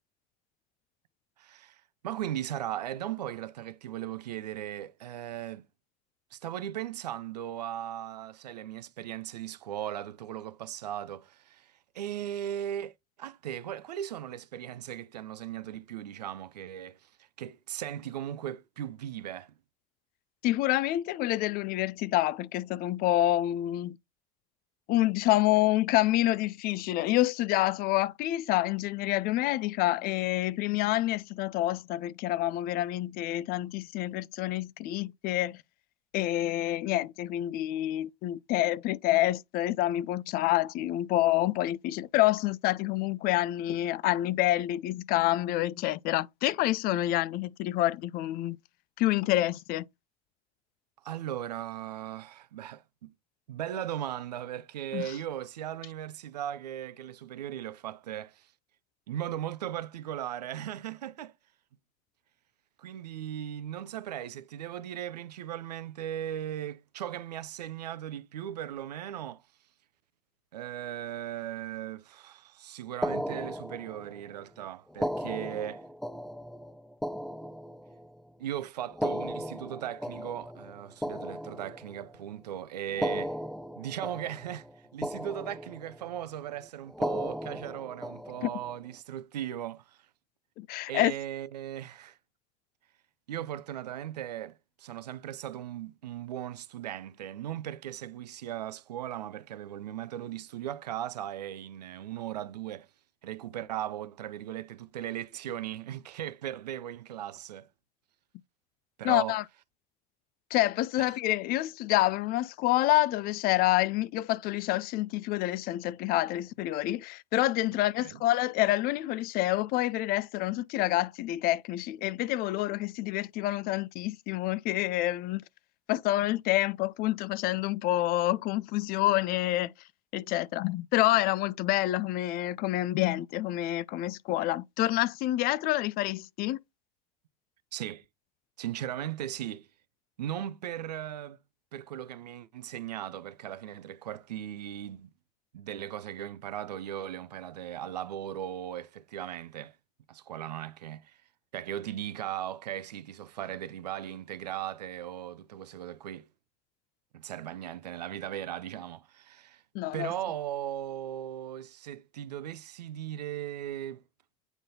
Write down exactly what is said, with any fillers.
Ma quindi Sara, è da un po' in realtà che ti volevo chiedere, eh, stavo ripensando a, sai, le mie esperienze di scuola, tutto quello che ho passato, e a te, qual- quali sono le esperienze che ti hanno segnato di più, diciamo, che, che senti comunque più vive? Sicuramente quelle dell'università, perché è stato un po' un, un, diciamo, un cammino difficile. Io ho studiato a Pisa, ingegneria biomedica, e i primi anni è stata tosta perché eravamo veramente tantissime persone iscritte e niente, quindi te- pretest, esami bocciati, un po', un po' difficile. Però sono stati comunque anni, anni belli di scambio, eccetera. Te quali sono gli anni che ti ricordi con più interesse? Allora, beh, bella domanda, perché io sia all'università che, che le superiori le ho fatte in modo molto particolare. Quindi non saprei se ti devo dire principalmente ciò che mi ha segnato di più, perlomeno, eh, sicuramente le superiori in realtà, perché io ho fatto un istituto tecnico, eh, ho studiato elettrotecnica appunto, e diciamo che l'istituto tecnico è famoso per essere un po' caciarone, un po' distruttivo. Eh, E io fortunatamente sono sempre stato un, un buon studente, non perché seguissi a scuola, ma perché avevo il mio metodo di studio a casa e in un'ora, due recuperavo, tra virgolette, tutte le lezioni che perdevo in classe. no, Però no, cioè posso capire, io studiavo in una scuola dove c'era il, mi- io ho fatto il liceo scientifico delle scienze applicate alle superiori, però dentro la mia ok. scuola era l'unico liceo, poi per il resto erano tutti ragazzi dei tecnici e vedevo loro che si divertivano tantissimo, che mm, passavano il tempo appunto facendo un po' confusione, eccetera. Però era molto bella come, come ambiente, come, come scuola. Tornassi indietro, la rifaresti? Sì, sinceramente sì, non per, per quello che mi ha insegnato, perché alla fine tre quarti delle cose che ho imparato io le ho imparate al lavoro effettivamente. A scuola non è che, cioè, che io ti dica, ok, sì, ti so fare derivali integrate o tutte queste cose qui, non serve a niente nella vita vera, diciamo. No, no, sì. Però se ti dovessi dire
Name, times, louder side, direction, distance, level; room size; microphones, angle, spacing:
voice 1, 1.4-5.7 6.3-12.9 13.2-19.5 51.0-53.1 53.5-58.5 59.1-61.3 62.8-69.4 70.5-75.8 78.4-83.4 83.8-84.7 84.9-90.0 90.9-92.2 93.3-102.9 103.2-107.7 109.0-109.4 111.0-111.1 118.0-118.2 137.7-138.0 138.6-139.7 140.2-141.4 141.7-145.1 145.5-149.8 150.1-151.2 151.5-156.3 157.1-159.6 159.9-164.0, right 11 dB, 80° right, 0.4 m, -38 dB
voice 2, 20.4-24.0 24.9-35.6 36.1-48.6 49.0-49.9 54.9-55.1 88.4-88.5 90.6-91.1 109.0-109.4 110.5-125.4 125.9-129.7 130.1-136.6 159.7-160.1, left 15 dB, 50° left, 0.4 m, -27 dB
sound 1, 73.0-74.3 74.9-78.2 78.9-82.2 82.9-84.7 85.0-86.1 86.9-88.7, equal, ahead, 0.5 m, -36 dB
9.1 x 3.7 x 2.7 m
figure-of-eight pair, 65°, 20 cm